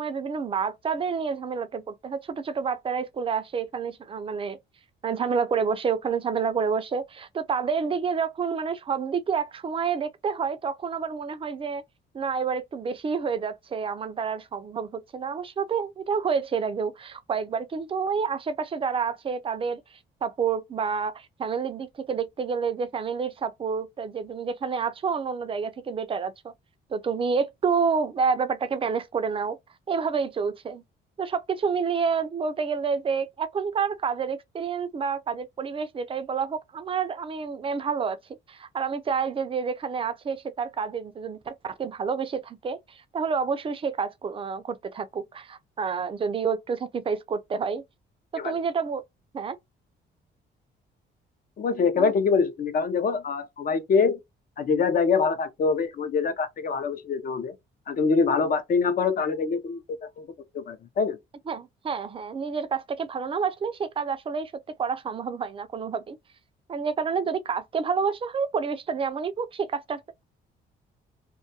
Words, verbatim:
সময় বিভিন্ন বাচ্চাদের নিয়ে ঝামেলাতে পড়তে হয়। ছোট ছোট বাচ্চারা স্কুলে আসে, এখানে সা- মানে আহ, ঝামেলা করে বসে, ওখানে ঝামেলা করে বসে। তো তাদের দিকে যখন মানে সব দিকে এক সময়ে দেখতে হয়, তখন আবার মনে হয় যে না, এবার একটু বেশি হয়ে যাচ্ছে, আমার দ্বারা আর সম্ভব হচ্ছে না। আমার সাথে এটা হয়েছে এর আগেও কয়েকবার, কিন্তু ওই আশেপাশে যারা আছে তাদের সাপোর্ট বা ফ্যামিলির দিক থেকে দেখতে গেলে যে ফ্যামিলির সাপোর্ট, যে তুমি যেখানে আছো অন্য অন্য জায়গা থেকে বেটার আছো, তো তুমি একটু ব্যা- ব্যাপারটাকে ম্যানেজ করে নাও, এভাবেই চলছে। তো সবকিছু মিলিয়ে বলতে গেলে যে এখনকার কাজের এক্সপিরিয়েন্স বা কাজের পরিবেশ যেটাই বলা হোক, আমার আমি উম ভালো আছি। আর আমি চাই যে যে যেখানে আছে সে তার কাজের, যদি তার কাজকে ভালোবেসে থাকে তাহলে অবশ্যই সে কাজ কর- আহ, করতে থাকুক, আহ যদিও একটু স্যাক্রিফাইস করতে হয়। তো তুমি একেবারে যেটা বল- হ্যাঁ। বলছি একেবারে ঠিকই বলেছো তুমি, কারণ দেখো আহ, সবাইকে আহ, যে যার জায়গায় ভালো থাকতে হবে এবং যে যার কাজটাকে ভালোবেসে যেতে হবে। আর তুমি যদি ভালোবাসতেই না পারো তাহলে দেখবে তুমি সেই কাজ কিন্তু করতেও পারবে না, তাই না? হ্যাঁ, হ্যাঁ, হ্যাঁ, নিজের কাজটাকে ভালো না বাসলে সে কাজ আসলেই সত্যি করা সম্ভব হয় না কোনোভাবেই। আর যে কারণে যদি কাজকে ভালোবাসা হয়, পরিবেশটা যেমনই হোক, সেই কাজটা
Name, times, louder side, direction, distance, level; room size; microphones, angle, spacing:
voice 1, 0.0-4.6 5.0-11.8 12.1-26.5 26.9-29.6 29.9-30.8 31.2-38.2 38.5-47.8 48.3-49.0 49.3-49.6 52.0-52.1 61.5-64.5 64.8-66.2 66.7-70.2, right 6 dB, 25° right, 0.4 m, -29 dB
voice 2, 51.6-54.2 54.6-57.5 57.9-60.3 60.5-61.2, left 5 dB, 45° left, 0.5 m, -24 dB
2.2 x 2.2 x 2.7 m
cardioid pair, 90°, 20 cm